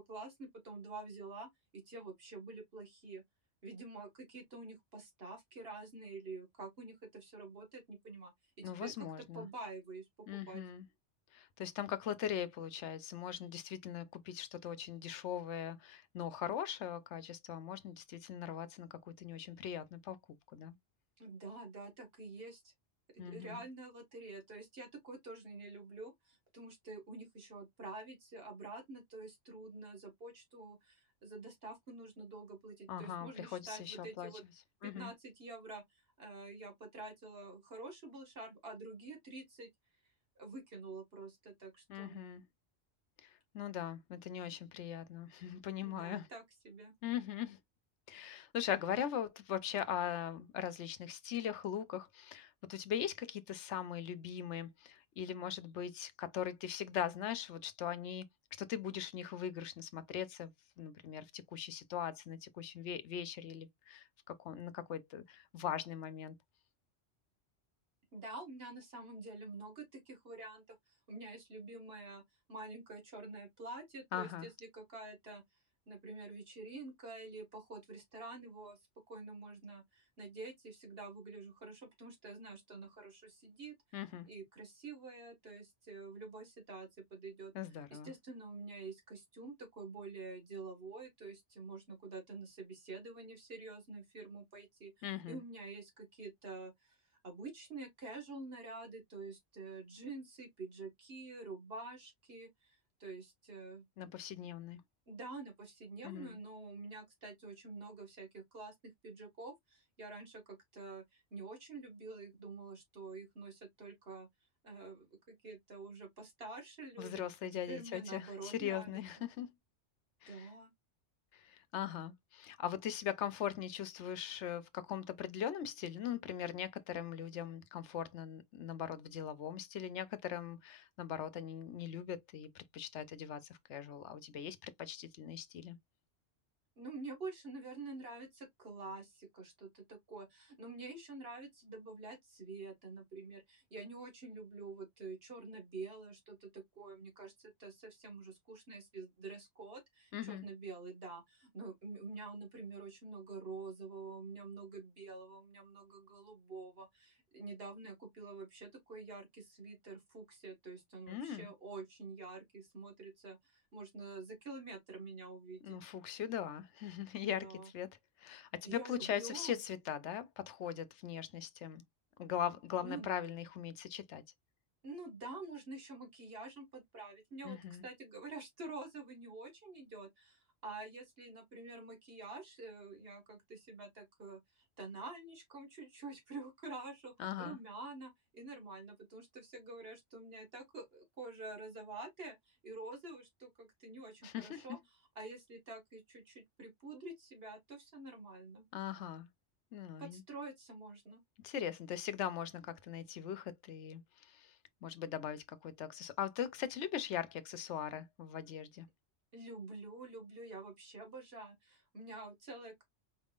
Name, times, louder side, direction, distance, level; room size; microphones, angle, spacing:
voice 1, 0.0-3.2 3.6-8.3 8.6-8.9 9.3-10.1 10.3-10.6 21.2-22.6 23.1-34.4 34.8-35.8 36.2-39.7 40.4-42.2 45.8-46.9 68.1-70.8 71.1-72.2 72.5-75.4 75.9-78.8 79.1-83.7 84.3-87.5 88.0-97.0 97.2-103.8 105.1-114.3 114.6-117.2 117.5-119.0 120.3-120.7 136.8-165.8 167.2-167.7 168.6-169.6 172.8-173.1 174.8-177.6 177.8-184.4 184.8-194.8 195.2-198.7 200.0-201.2 209.3-212.8, right 3 dB, 60° right, 1.9 m, -48 dB
voice 2, 8.6-9.5 10.3-10.9 11.3-20.2 20.5-20.8 23.2-23.6 32.9-34.5 34.8-35.1 41.9-42.4 43.2-46.3 47.0-47.6 48.1-58.2 58.6-60.5 60.8-66.4 74.1-74.5 83.9-84.3 87.5-88.1 95.0-95.4 104.0-104.8 106.0-106.4 117.0-119.5 120.2-120.5 121.3-135.8 150.1-150.5 161.1-161.5 165.6-167.5 167.7-167.9 168.2-171.8 172.2-174.2 177.4-177.8 187.2-187.6 194.2-194.6 198.7-199.3 199.7-200.2 201.4-204.5 204.8-208.9, left 9 dB, 85° left, 1.0 m, -40 dB
4.7 x 3.6 x 2.4 m
omnidirectional pair, 1.2 m